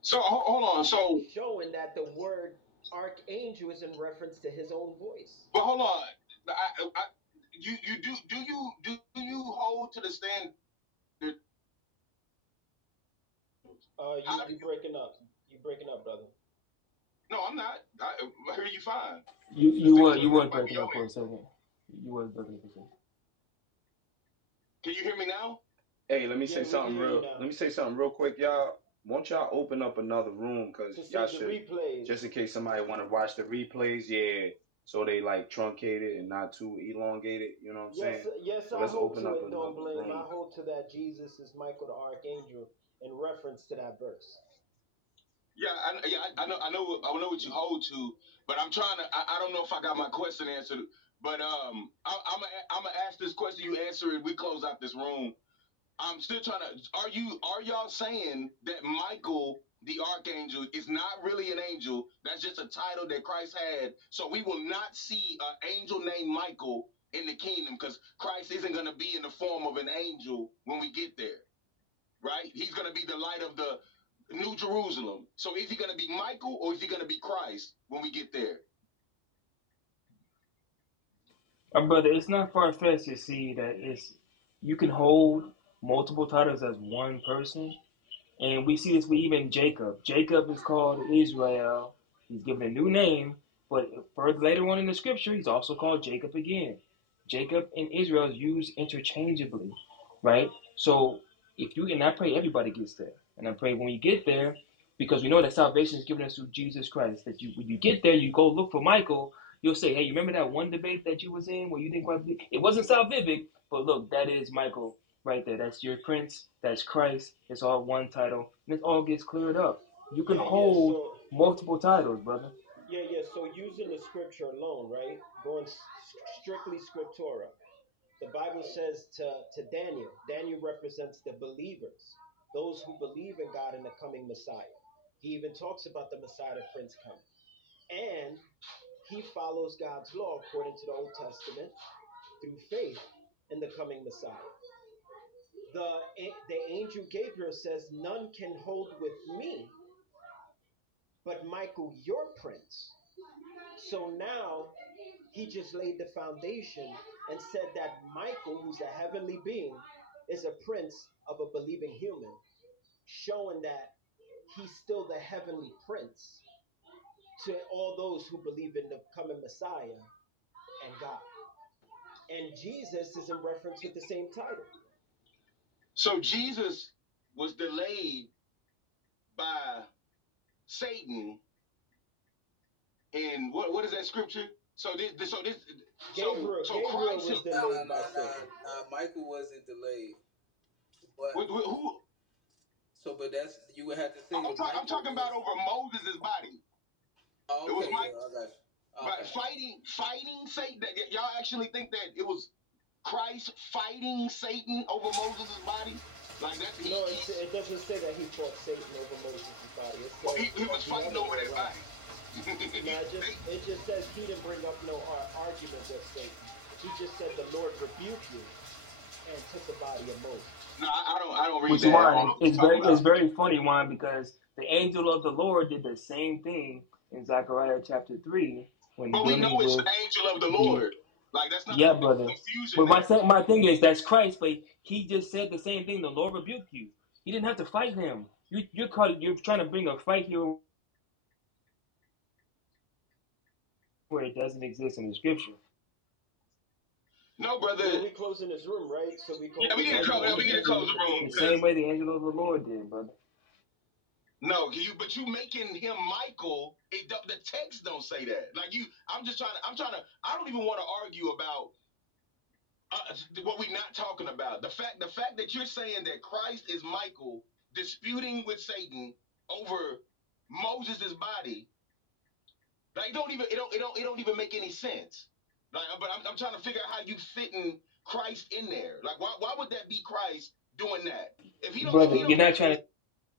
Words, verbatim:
So hold on. So showing that the word archangel is in reference to his own voice. But hold on. I, I, you you do do you do you hold to the stand? Uh, you you breaking up? You breaking up, brother? No, I'm not. I, I hear you fine. You you were you were breaking up for a second. You were breaking up for a second. Can you hear me now? Hey, let me yeah, say something real. Let me say something real quick, y'all. Won't y'all open up another room because y'all should replays. Just in case somebody want to watch the replays, yeah. So they like truncated and not too elongated. You know what I'm yes, saying? Yes, so I let's hold open to up it. Don't blame. Room. I hold to that. Jesus is Michael the Archangel in reference to that verse. Yeah, I, yeah, I know, I know, I know what you hold to, but I'm trying to. I, I don't know if I got my question answered, but um, I, I'm gonna, I'm gonna ask this question. You answer it. We close out this room. I'm still trying to. Are you, are y'all saying that Michael the Archangel is not really an angel? That's just a title that Christ had. So we will not see an angel named Michael in the kingdom because Christ isn't going to be in the form of an angel when we get there, right? He's going to be the light of the New Jerusalem. So is he going to be Michael or is he going to be Christ when we get there? Uh, brother, it's not far-fetched to see that it's you can hold multiple titles as one person. And we see this with even Jacob. Jacob is called Israel. He's given a new name, but further later on in the scripture, he's also called Jacob again. Jacob and Israel is used interchangeably, right? So if you, and I pray everybody gets there. And I pray when you get there, because we know that salvation is given us through Jesus Christ, that you when you get there, you go look for Michael, you'll say, hey, you remember that one debate that you was in where you didn't quite believe? It wasn't salvific, but look, that is Michael right there. That's your prince. That's Christ. It's all one title. And it all gets cleared up. You can yeah, hold yeah, so, multiple titles, brother. Yeah, yeah. So using the scripture alone, right? Going strictly scriptura. The Bible says to, to Daniel, Daniel represents the believers, those who believe in God and the coming Messiah. He even talks about the Messiah, the Prince coming. And he follows God's law according to the Old Testament through faith in the coming Messiah. The, the angel Gabriel says, none can hold with me but Michael, your prince. So now he just laid the foundation and said that Michael, who's a heavenly being, is a prince of a believing human, showing that he's still the heavenly prince to all those who believe in the coming Messiah and God. And Jesus is in reference with the same title. So Jesus was delayed by Satan in what what is that scripture? So this so this Gabriel, so, so Gabriel Christ was delayed no, no, by no, Satan. No, no, Michael wasn't delayed. But with, with who? So, but that's you would have to think. I'm, talk, I'm talking about over Moses' body. Oh, okay, it was Michael, yeah, okay. But fighting fighting Satan. That, y'all actually think that it was Christ fighting Satan over Moses' body? Like that? He, no, it, it doesn't say that he fought Satan over Moses' body. It says well, he, he was fighting over that body. No, it just, it just says he didn't bring up no uh, argument with Satan. He just said the Lord rebuked you and took the body of Moses. No, I, I don't. I don't read Which that. Why, it's very, about. it's very funny, Juan, because the angel of the Lord did the same thing in Zechariah chapter three. When but we know it's the angel of the Lord. Like that's not yeah, brother. Confusion. But my my thing is that's Christ, but he just said the same thing. The Lord rebuked you. He didn't have to fight him. You you're caught, you're trying to bring a fight here where it doesn't exist in the scripture. No, brother. So we close in this room, right? So we close. Yeah, we need to close. Yeah, we need to close the room. The same way the angel of the Lord did, brother. No, you but you making him Michael. It, the text don't say that. Like you, I'm just trying to. I'm trying to. I don't even want to argue about uh, what we're not talking about. The fact, the fact that you're saying that Christ is Michael, disputing with Satan over Moses' body. Like it don't even. It don't. It don't. It don't even make any sense. Like, but I'm, I'm trying to figure out how you fitting Christ in there. Like, why? Why would that be Christ doing that? If he don't, brother, if he don't, you're not trying to.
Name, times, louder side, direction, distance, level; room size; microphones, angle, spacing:
voice 1, 0.0-1.2 5.5-6.1 6.5-7.1 7.3-10.5 11.2-11.3 13.6-13.7 14.2-14.5 17.3-19.2 20.0-21.0 24.8-25.6 45.6-50.8 51.2-55.3 56.0-59.5 59.8-66.8 67.1-71.4 72.2-73.8 74.3-78.6 174.5-174.6 176.0-176.9 177.3-178.3 179.4-179.9 180.7-181.4 183.1-184.5 184.8-185.8 186.1-187.7 191.3-192.0 194.3-196.6 197.7-198.1 199.0-202.5 203.0-206.0 206.4-207.4 210.2-211.7 212.3-213.0 213.2-213.4 220.8-223.0 229.1-230.9 231.3-231.9 232.3-233.1 247.4-248.1 249.6-251.6 254.4-261.7 262.9-267.4 267.7-269.1 269.5-270.0 270.5-271.6 272.9-275.2 275.7-277.8 278.1-280.5 280.8-281.3 281.6-282.4, left 4 dB, 70° left, 1.3 m, -34 dB
voice 2, 1.3-2.6 2.9-5.5 14.0-16.3 26.5-27.4 30.9-32.2 37.9-42.7 43.0-44.4 87.6-87.8 88.9-89.0 90.3-91.6 119.1-121.7 121.9-122.0 122.5-127.8 128.1-150.5 151.3-162.8 163.1-163.9 164.2-166.6 166.8-170.2 170.5-174.8 186.0-188.8 206.8-211.7 212.8-218.5 219.3-220.8 247.8-250.9 251.1-251.4 281.9-282.8, right 3 dB, 50° right, 0.7 m, -39 dB
voice 3, 19.5-21.3 22.0-22.8 81.7-84.1 84.6-85.5 85.8-87.8 88.4-91.9 92.3-93.3 93.7-96.7 97.3-99.8 100.2-101.2 101.6-103.1 103.4-104.5 105.0-113.4 113.7-114.9 115.2-119.8 120.1-120.9 121.3-122.5 221.7-224.3 224.6-226.8 227.1-228.6 229.0-229.8 230.6-230.8 231.7-232.3 232.8-236.9 237.3-238.3 238.5-240.5 244.1-245.5 250.2-250.8 251.4-253.1 281.8-282.8, left 6 dB, 90° left, 1.1 m, -27 dB
voice 4, 26.1-28.8 29.0-31.5 32.1-34.5 34.9-38.2 38.7-40.2, right 5 dB, 80° right, 1.1 m, -32 dB
voice 5, 187.5-190.2 191.2-191.4 193.0-195.3 197.5-198.5 198.9-199.3, left 1 dB, ahead, 1.5 m, -39 dB
sound 1, 205.0-220.9, right 1 dB, 30° right, 1.0 m, -47 dB
3.8 x 2.5 x 2.9 m
omnidirectional pair, 1.2 m